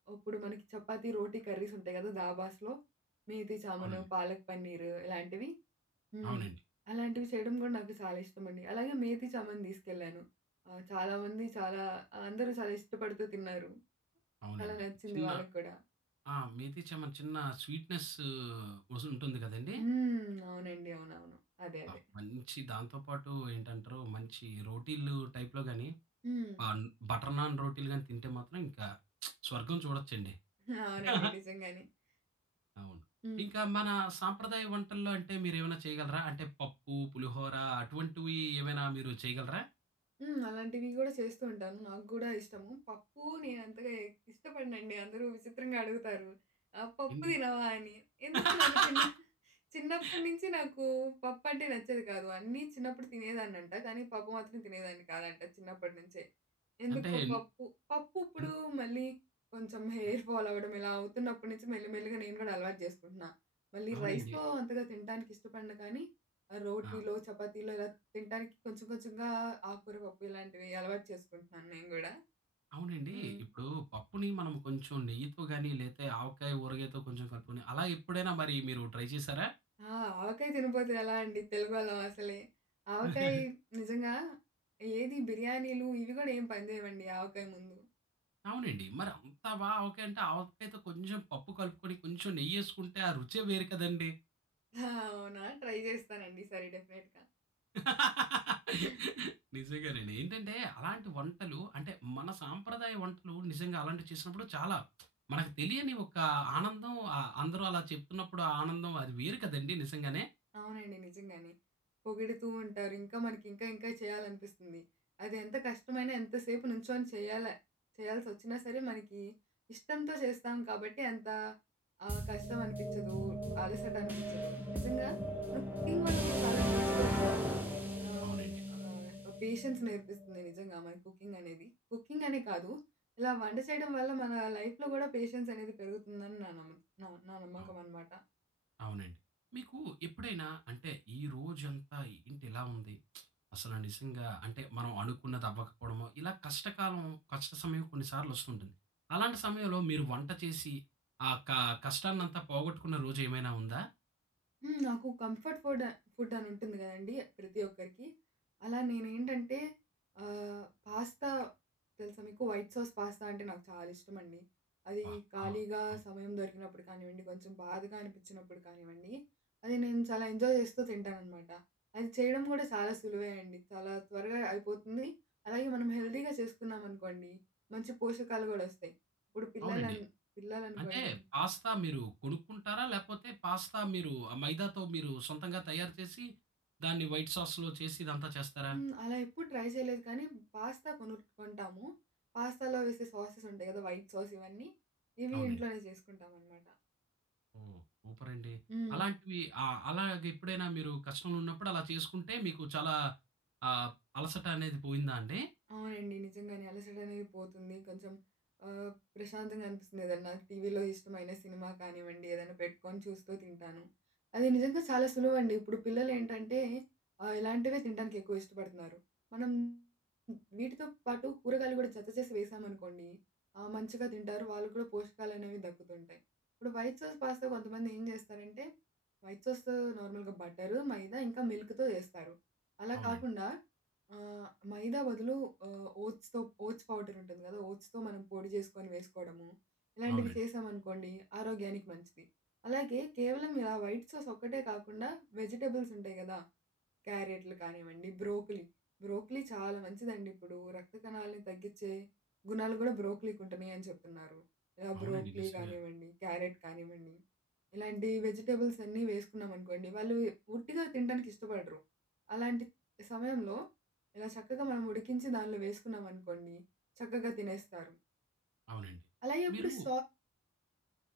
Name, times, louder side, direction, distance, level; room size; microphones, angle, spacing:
voice 1, 0.1-2.8 3.3-5.6 6.1-6.5 6.9-10.2 10.7-13.8 14.6-15.8 19.8-22.0 26.2-26.6 30.7-31.9 33.2-33.5 40.2-44.1 44.4-46.4 46.7-49.1 49.7-56.3 56.8-59.1 59.5-63.3 63.7-65.3 65.5-66.1 66.5-72.2 73.1-73.5 79.8-82.5 82.9-84.4 84.8-87.9 94.7-97.2 98.8-98.9 110.5-111.5 112.0-114.8 115.2-117.5 118.0-119.3 119.7-121.5 122.0-125.2 125.5-127.6 128.0-132.8 133.2-138.2 154.6-155.9 156.2-158.1 158.6-159.7 160.2-161.5 162.0-164.4 164.8-169.2 169.6-171.6 171.9-175.1 175.4-177.4 177.7-178.9 179.3-180.0 180.4-181.2 188.7-191.9 192.3-194.7 195.2-196.6 198.7-199.0 205.7-208.2 208.6-213.9 214.3-216.8 217.2-219.0 219.3-219.8 220.3-223.2 223.5-226.2 226.6-228.7 229.2-232.3 232.8-233.6 234.1-239.5 240.0-242.2 242.6-246.4 247.1-248.6 249.0-252.1 252.4-254.4 254.8-257.2 257.7-261.8 262.3-262.6 263.0-263.7 264.1-266.6 267.0-267.9 269.2-270.0, right 2 dB, 35° right, 1.0 m, -39 dB
voice 2, 6.2-6.5 14.4-14.8 15.1-15.4 16.3-19.8 21.9-25.9 26.6-29.0 29.2-30.3 31.1-31.3 32.8-33.0 33.4-39.7 47.1-47.3 48.3-49.1 50.0-50.2 56.9-57.4 58.4-58.5 63.9-64.4 66.8-67.0 72.7-79.5 83.0-83.4 88.4-94.1 97.7-104.8 105.3-110.3 128.2-128.6 137.6-137.7 138.8-139.1 139.5-143.0 143.5-148.7 149.1-150.8 151.2-153.9 165.0-165.6 165.9-166.0 179.6-180.0 180.8-186.3 186.8-188.8 195.3-195.6 197.5-198.6 198.9-203.1 203.6-205.5 232.9-233.2 240.1-240.4 255.0-255.7 268.7-269.0 269.5-269.9, right 4 dB, 90° right, 0.6 m, -38 dB
sound 1, 122.1-130.0, equal, 10° right, 0.5 m, -36 dB
4.2 x 2.5 x 2.9 m
head